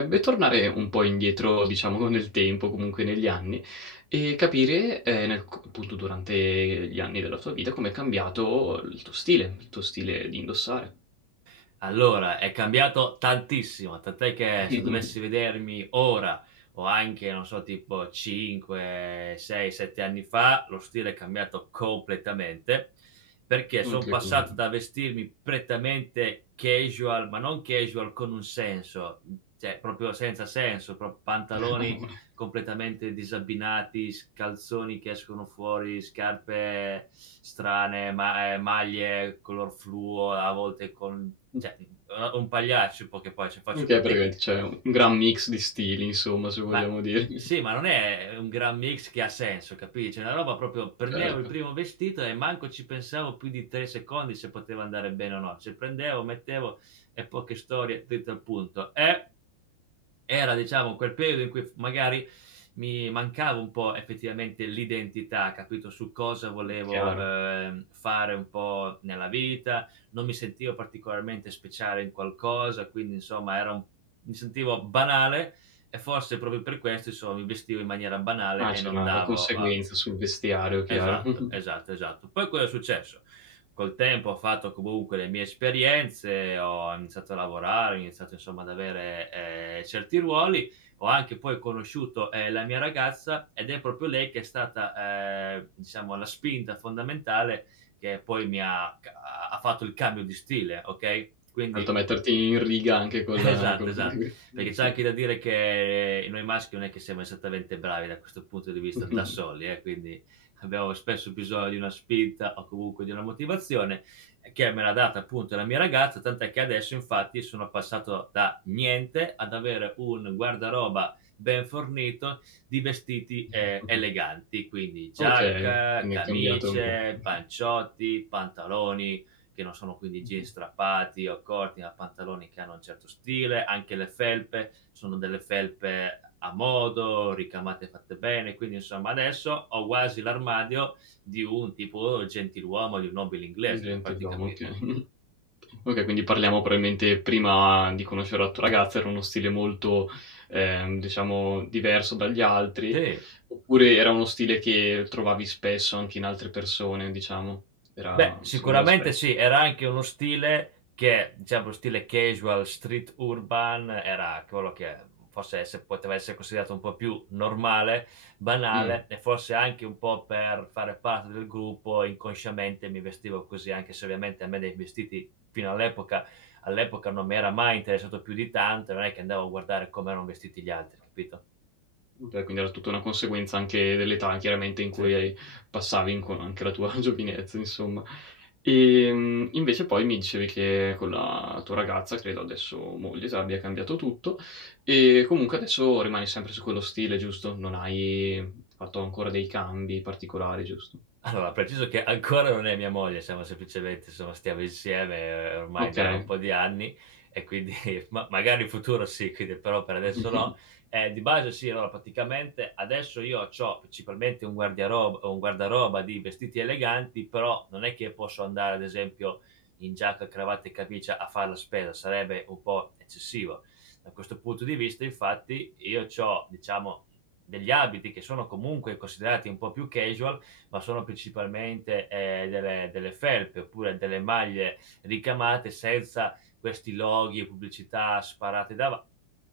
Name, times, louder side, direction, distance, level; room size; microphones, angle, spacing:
voice 1, 0.0-5.4 5.7-10.9 14.7-15.0 23.8-24.4 31.8-32.0 41.5-41.6 43.7-47.5 51.1-51.3 66.7-67.2 78.6-81.5 101.7-104.3 104.5-104.9 108.9-109.2 125.2-125.7 126.0-126.9 130.2-130.3 143.7-145.0 145.7-153.0 153.7-157.6 158.0-158.3 158.7-158.8 168.7-168.9 182.2-198.5 198.9-200.9 205.8-206.3 210.1-210.4, left 2 dB, ahead, 0.8 m, -26 dB
voice 2, 11.5-23.2 23.5-32.0 32.4-41.3 41.6-41.7 42.1-44.2 46.7-46.9 47.4-59.3 60.3-69.8 70.1-73.8 74.2-75.5 75.9-79.7 80.9-81.2 81.5-97.6 98.0-101.3 101.6-101.9 103.3-108.2 108.5-110.2 110.6-114.3 114.6-121.1 121.4-129.2 129.6-134.7 135.0-136.2 136.4-137.8 138.1-144.1 144.5-144.6 152.9-153.2 158.1-160.7 161.0-165.0 165.4-175.2 175.5-180.9 181.2-181.3 185.0-185.1 201.2-210.5 210.9-219.3 219.8-222.8 223.1-227.0 227.5-236.4 236.6-239.0, right 7 dB, 90° right, 1.5 m, -29 dB
3.4 x 2.6 x 2.6 m
omnidirectional pair, 2.3 m